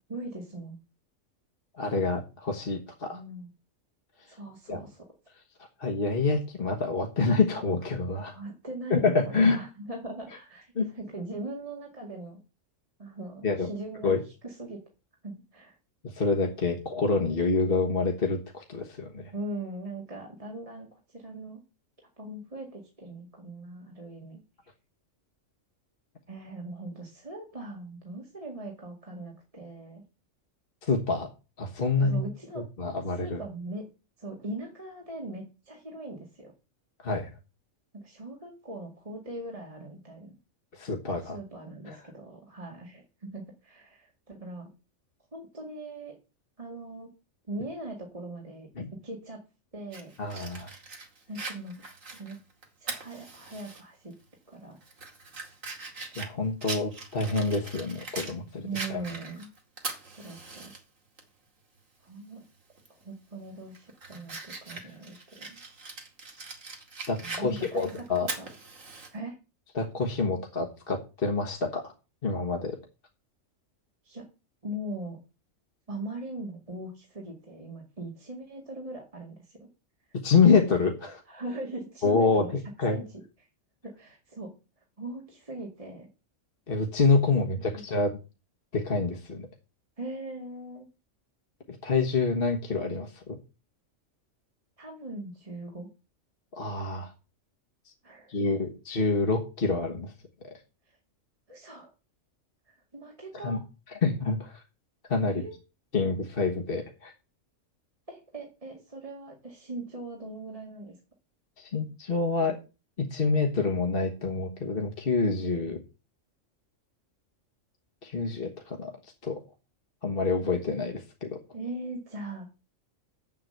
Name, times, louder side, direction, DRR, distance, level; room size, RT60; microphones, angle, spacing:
voice 1, 0.1-0.8 3.1-3.5 4.3-5.1 8.3-12.4 13.0-14.1 14.4-14.8 15.2-15.8 19.3-21.6 22.2-24.4 26.3-30.0 32.0-32.7 33.2-33.9 34.2-36.5 37.9-40.4 41.2-44.7 45.3-46.2 46.6-47.1 47.5-49.4 49.7-50.1 51.3-51.8 52.1-52.4 52.8-54.1 54.5-54.8 58.6-59.5 60.1-60.7 62.0-62.4 62.9-65.6 67.2-68.0 68.3-68.5 69.1-69.4 74.0-74.2 74.6-75.2 75.9-79.7 81.3-82.5 82.9-83.2 83.8-84.5 85.0-86.1 87.4-87.8 90.0-90.9 94.8-95.9 98.0-98.5 100.9-101.0 101.5-101.9 102.7-103.6 105.3-105.6 108.1-110.9 121.5-122.5, right 1 dB, 25° right, 0 dB, 2.1 m, -40 dB
voice 2, 1.8-3.2 4.3-4.4 4.7-4.8 5.8-8.4 8.9-9.6 10.7-10.9 13.4-13.7 14.0-14.2 16.0-19.3 30.8-31.3 31.6-32.2 32.6-33.4 37.0-37.3 40.7-41.4 41.9-42.0 48.8-48.9 50.2-50.7 56.1-59.0 64.7-64.9 67.1-68.3 69.7-71.9 72.2-72.8 80.2-81.2 82.0-82.4 82.8-83.0 86.7-88.2 88.7-89.5 91.7-93.4 96.5-97.1 98.3-100.1 103.3-103.6 104.0-104.6 105.1-105.4 105.9-107.1 111.6-112.6 113.0-115.8 118.0-118.9 119.2-119.4 120.0-121.4, left 4 dB, 45° left, 2 dB, 1.5 m, -27 dB
Fire, 49.9-53.8 54.2-54.3 54.8-58.4 58.7-60.8 61.2-61.3 62.8-63.0 63.5-69.1, right 3 dB, 80° right, 2.7 m, -41 dB
7.6 x 7.6 x 7.9 m, 0.31 s
omnidirectional pair, 1.3 m